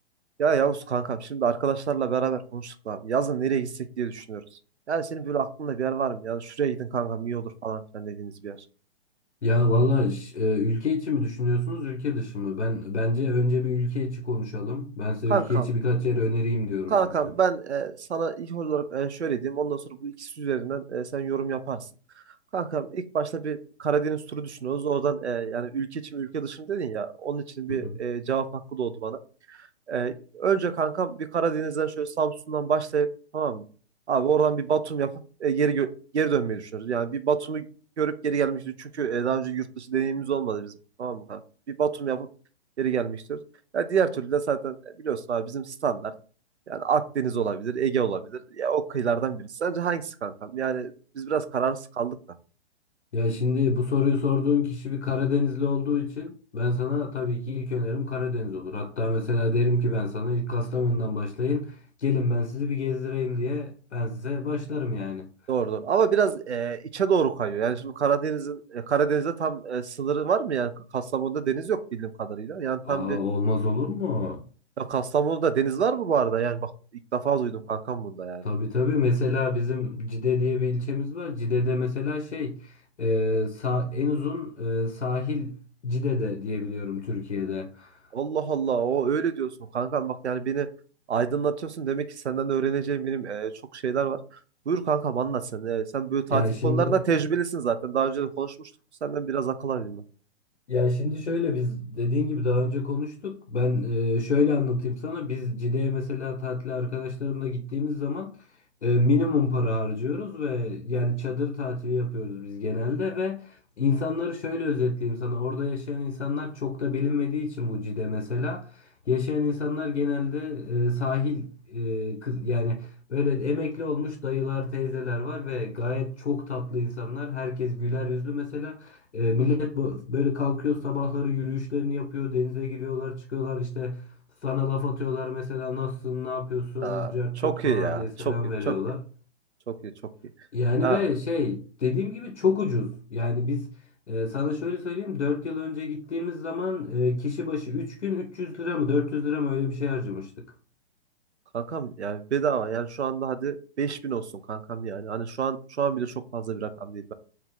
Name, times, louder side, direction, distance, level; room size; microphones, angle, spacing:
voice 1, 0.4-4.4 4.9-8.6 15.3-15.7 16.9-21.8 22.5-29.2 29.5-33.6 34.1-35.1 35.4-37.7 38.0-40.7 41.0-41.4 41.7-42.3 42.8-43.4 43.7-46.1 46.7-52.2 65.5-73.2 74.8-76.7 77.1-78.5 88.1-90.7 91.1-94.2 94.7-98.7 99.0-100.0 136.8-138.4 138.7-138.8 139.7-139.9 140.8-141.0 151.5-157.1, right 7 dB, 85° right, 0.5 m, -27 dB
voice 2, 9.4-17.0 27.7-27.9 53.1-65.3 72.8-74.4 78.4-85.6 85.8-88.0 96.3-97.0 100.7-108.4 108.8-134.1 134.4-139.0 140.5-143.7 144.1-150.5, left 3 dB, 85° left, 0.6 m, -27 dB
3.6 x 2.8 x 3.6 m
figure-of-eight pair, 125°, 33 cm